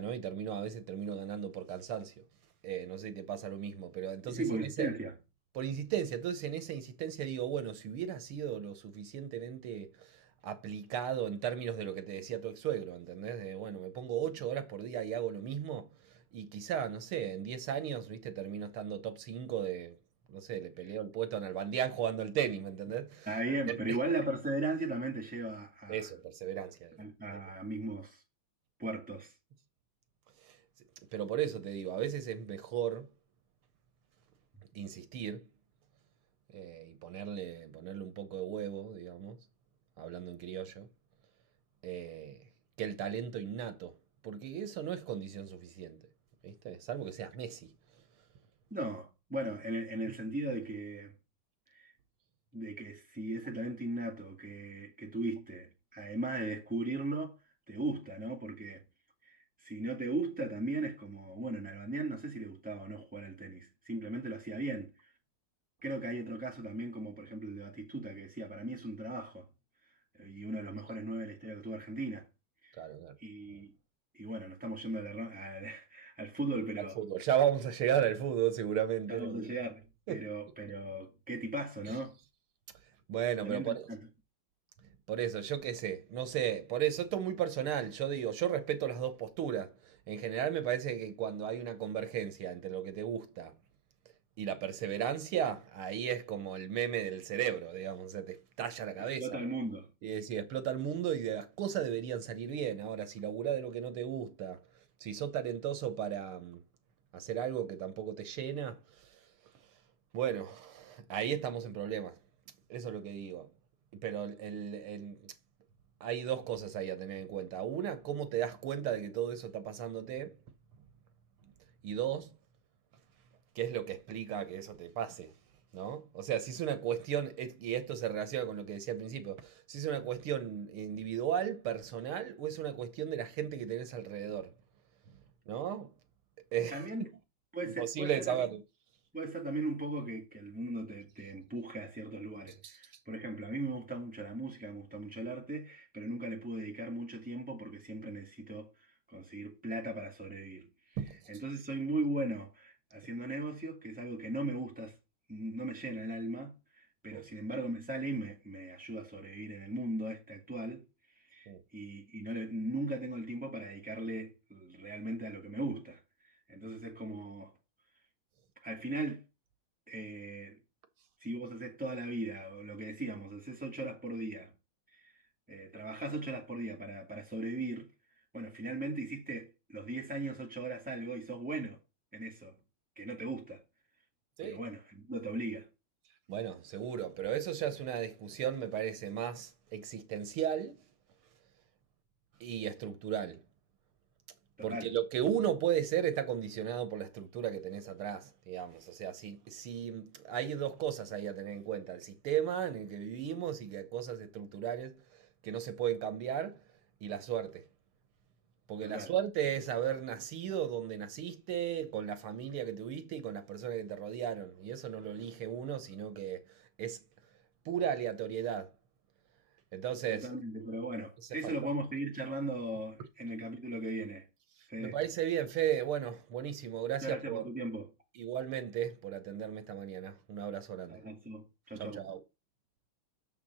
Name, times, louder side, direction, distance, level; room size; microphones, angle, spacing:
voice 1, 0.0-2.1 2.6-4.9 5.6-20.0 20.3-23.3 23.7-24.0 25.9-27.4 30.4-30.6 31.1-33.1 34.7-35.4 36.5-39.4 40.0-40.9 41.8-42.4 42.8-44.0 44.2-46.1 46.4-47.7 72.8-73.2 76.8-79.5 80.1-80.3 83.1-83.8 85.1-93.6 94.4-99.4 100.0-104.6 105.0-106.6 107.1-109.2 110.1-112.2 112.7-113.5 113.9-115.3 116.0-120.4 121.8-122.4 123.6-125.3 125.7-134.5 135.5-135.9 136.5-136.9 137.6-138.6 142.6-142.8 151.0-151.2 157.1-157.2 161.5-161.6 184.4-184.6 186.3-190.8 192.4-193.4 194.6-206.6 207.0-207.6 208.7-217.0 217.7-218.7 219.7-220.3 221.4-221.5 224.8-227.5 228.2-231.0 231.7-232.2, right 10 dB, 80° right, 1.9 m, -35 dB
voice 2, 4.3-5.2 23.3-26.1 27.0-28.2 28.8-29.3 48.7-51.1 51.7-51.9 52.5-57.4 57.7-58.8 59.2-64.9 65.8-69.5 70.2-72.3 72.6-72.8 73.2-73.7 74.1-77.0 79.1-82.2 83.4-84.1 99.2-99.9 136.7-137.1 137.5-138.4 139.1-148.7 149.1-150.7 151.3-155.0 155.3-160.8 161.3-166.0 166.5-167.5 168.6-169.2 169.9-170.6 171.2-174.5 174.9-175.1 175.5-177.9 178.3-181.8 182.1-182.6 183.0-183.6 184.4-185.7 194.6-194.9 208.8-209.1 220.1-224.3 224.7-225.0 227.0-227.9 230.9-232.0, right 2 dB, 5° right, 2.0 m, -38 dB
6.7 x 5.9 x 6.1 m
omnidirectional pair, 2.4 m